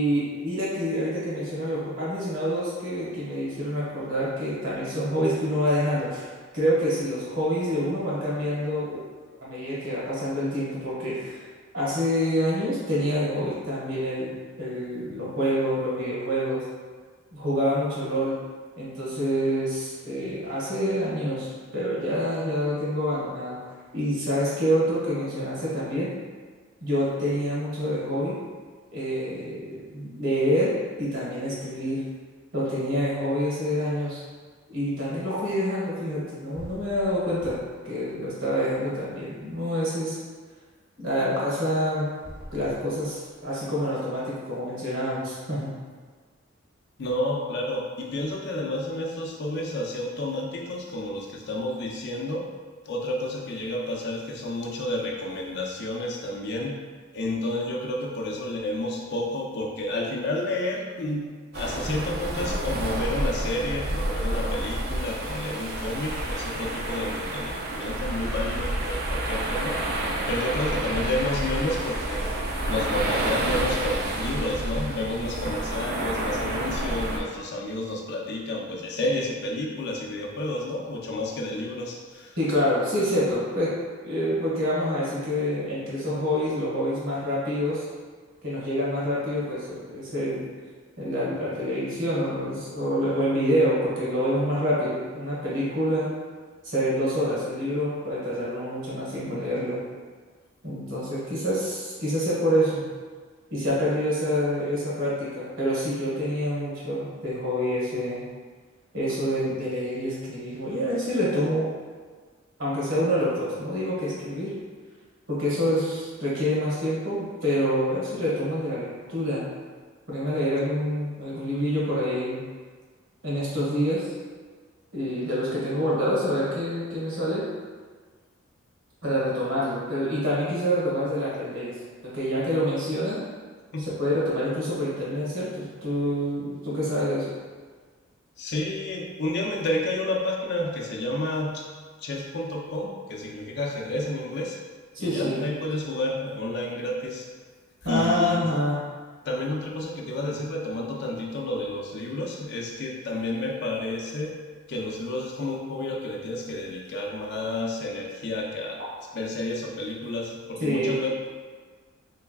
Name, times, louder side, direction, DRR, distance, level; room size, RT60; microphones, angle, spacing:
voice 1, 0.0-9.0 9.4-11.4 11.7-16.6 17.3-18.4 18.7-23.6 23.9-26.1 26.8-28.4 28.9-30.7 31.0-32.0 32.5-34.2 34.7-37.6 37.8-40.2 41.0-42.1 42.5-45.7 82.4-83.7 84.0-87.8 88.4-90.4 91.0-96.1 96.6-99.8 100.6-102.8 103.5-108.2 108.9-111.7 112.6-114.5 115.3-119.5 120.1-122.4 123.2-124.1 124.9-127.4 129.0-131.7 132.0-133.2 133.8-137.3 144.9-145.4 147.8-148.8 160.6-161.0, equal, 80° right, -8 dB, 1.4 m, -27 dB
sound 1, 36.5-37.9 38.2-39.3 42.1-43.6, equal, 5° right, 0.6 m, -45 dB
voice 2, 47.0-52.5 52.9-56.8 57.1-61.2 61.5-70.0 70.3-72.3 72.7-82.4 133.7-133.9 138.4-141.7 142.0-144.6 145.0-147.3 147.8-148.5 149.2-154.3 154.7-158.8 159.1-161.1, left 1 dB, 60° left, -1 dB, 0.5 m, -30 dB
sound 2, 61.5-77.2, right 1 dB, 50° right, 0.4 m, -29 dB
3.4 x 3.2 x 2.3 m, 1.5 s
head